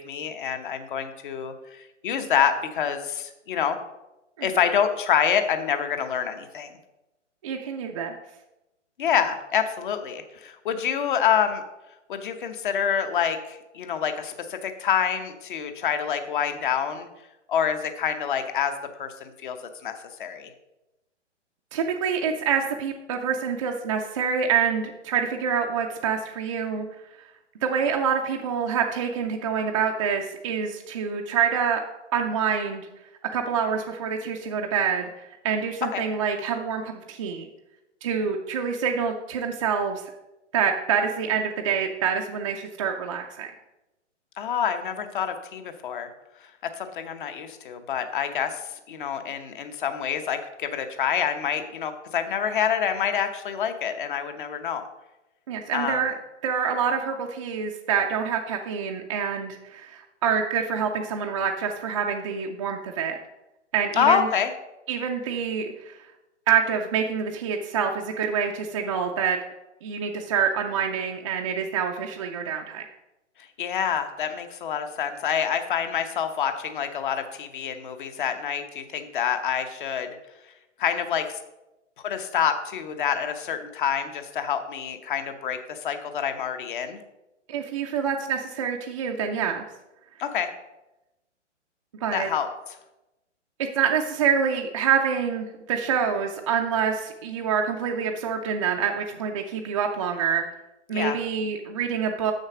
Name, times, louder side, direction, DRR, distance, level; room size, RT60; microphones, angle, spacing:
voice 1, 0.0-3.8 4.4-6.7 9.0-11.6 12.1-17.1 17.5-18.7 19.0-19.6 19.8-20.5 35.9-36.0 44.4-46.1 46.8-54.8 55.7-56.0 64.0-64.5 73.6-80.1 80.8-81.4 82.0-87.0 90.2-90.5 92.1-92.5 100.9-101.2, left 8 dB, 45° left, 8 dB, 1.0 m, -27 dB
voice 2, 7.4-8.1 21.7-26.9 27.6-31.8 32.1-32.9 33.3-37.5 38.0-40.0 40.5-43.5 55.5-56.1 56.4-63.2 63.7-64.3 64.9-65.9 66.5-69.4 69.8-72.9 87.5-89.7 92.0-92.3 93.7-100.5 100.9-102.3, right 7 dB, 25° right, 1 dB, 0.5 m, -26 dB
7.1 x 6.5 x 4.9 m, 0.96 s
figure-of-eight pair, 130°, 36 cm